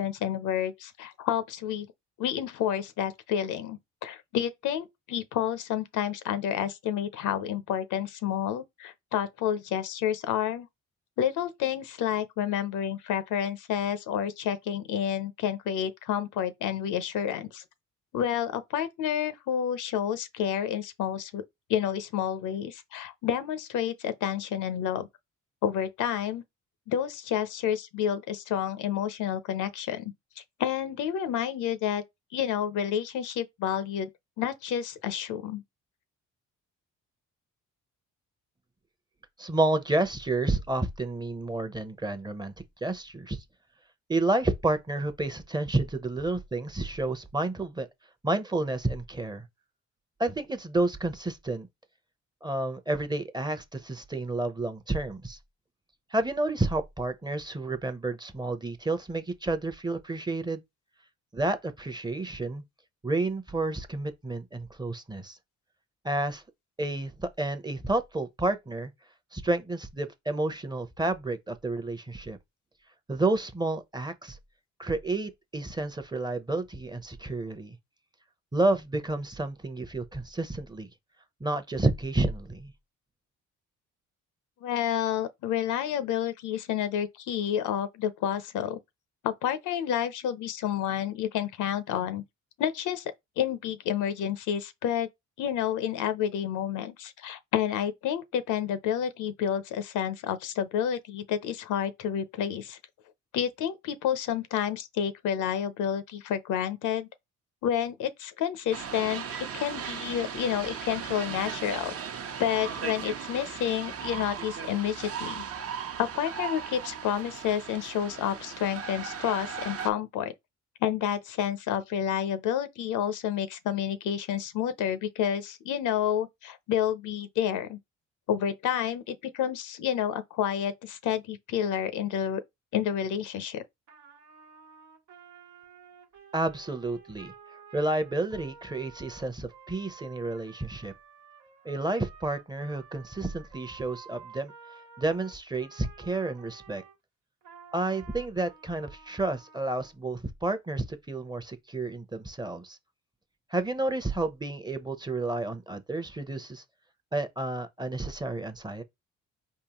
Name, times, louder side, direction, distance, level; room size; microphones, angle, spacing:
voice 1, 0.0-1.9 2.2-10.7 11.2-17.6 18.1-21.4 21.7-25.1 25.6-26.4 26.9-32.0 32.3-34.1 34.4-35.6 84.6-88.8 89.2-92.2 92.6-95.1 95.4-102.8 103.3-107.1 107.6-109.2 109.5-111.9 112.4-115.4 116.0-120.3 120.8-127.8 128.3-132.4 132.7-133.6, left 9 dB, 80° left, 0.7 m, -29 dB
voice 2, 39.4-42.5 42.8-43.4 44.1-47.9 48.2-49.4 50.2-51.7 52.4-55.4 56.1-60.6 61.3-62.6 63.0-65.4 66.0-66.4 66.8-68.9 69.3-72.4 73.1-74.4 74.8-77.8 78.5-80.9 81.4-82.7 136.3-137.3 137.7-140.9 141.6-144.5 145.0-146.8 147.7-152.8 153.5-156.6 157.1-158.8, right 2 dB, 15° right, 0.7 m, -30 dB
sound 1, 108.7-119.9, right 7 dB, 50° right, 0.8 m, -37 dB
Trumpet, 133.9-147.0 147.4-150.0, right 6 dB, 80° right, 1.1 m, -52 dB
4.9 x 3.6 x 2.9 m
cardioid pair, 90°, 30 cm